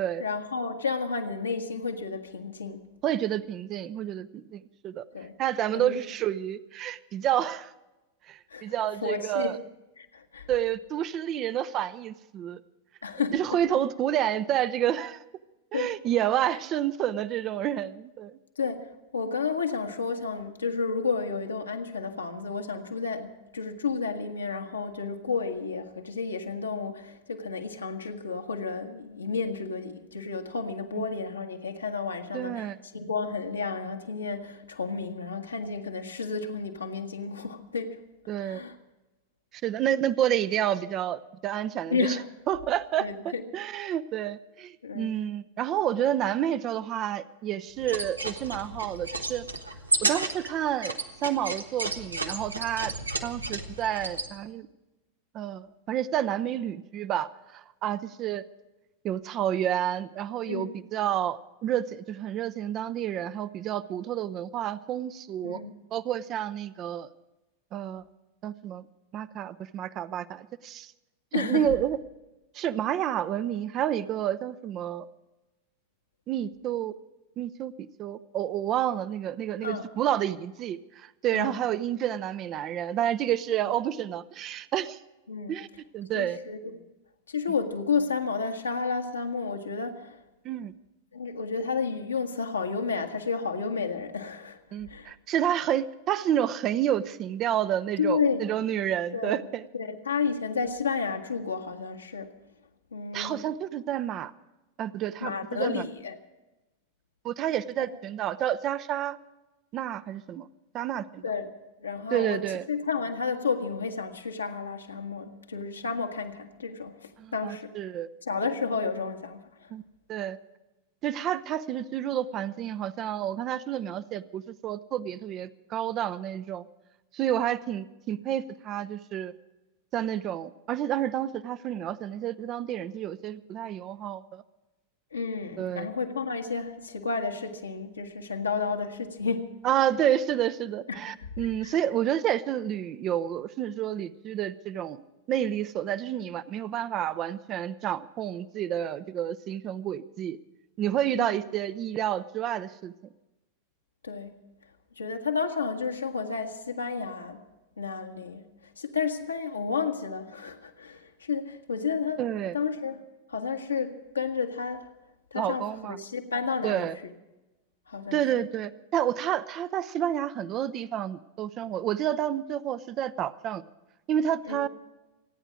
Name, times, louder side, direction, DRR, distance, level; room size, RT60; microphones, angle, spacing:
voice 1, 0.2-2.9 5.1-5.3 5.7-6.0 8.5-8.7 9.0-9.6 10.0-10.5 13.0-13.4 15.7-15.9 18.6-18.9 19.1-38.0 38.4-38.7 41.9-42.2 43.0-43.4 44.8-45.1 60.5-60.7 65.4-65.7 71.3-71.7 79.6-79.9 81.3-81.6 85.3-85.6 86.1-86.8 87.3-90.2 91.1-94.6 94.9-95.1 98.0-98.5 99.1-99.4 99.7-102.3 102.9-103.4 105.2-106.2 111.2-111.5 111.8-112.4 112.7-117.7 118.3-119.7 135.1-139.5 140.9-141.3 141.6-141.7 151.1-151.3 154.0-154.4 155.0-157.4 157.8-162.2 162.5-163.0 163.3-164.9 165.3-166.9 167.9-168.5 174.4-174.7, left 5 dB, 75° left, 4 dB, 1.5 m, -31 dB
voice 2, 3.0-5.0 5.4-7.7 8.3-9.6 10.5-12.6 13.3-15.2 15.7-18.3 31.0-31.1 32.3-32.8 38.3-38.6 39.5-42.2 42.5-49.5 50.0-50.9 51.2-52.9 53.2-54.7 55.3-58.4 59.0-65.6 65.9-67.1 67.7-68.0 68.4-68.8 69.1-70.9 71.3-72.0 72.5-75.1 76.3-76.9 77.4-77.7 78.0-85.0 85.5-85.7 85.9-86.4 90.4-90.7 94.7-99.7 103.1-104.3 104.8-105.8 107.2-109.2 109.7-110.5 110.7-111.2 112.1-112.6 117.2-118.1 119.7-119.8 120.1-120.4 121.0-126.7 127.1-129.3 129.9-134.4 135.6-135.9 139.6-145.0 145.3-150.4 150.8-152.9 162.2-162.5 165.3-166.0 166.6-167.0 168.1-173.6 174.1-174.7, right 11 dB, 35° right, 15 dB, 0.6 m, -29 dB
sound 1, 47.8-54.3, right 2 dB, 80° right, 1.2 m, -32 dB
28.5 x 10.0 x 4.9 m, 1.0 s
figure-of-eight pair, 90°, 0 cm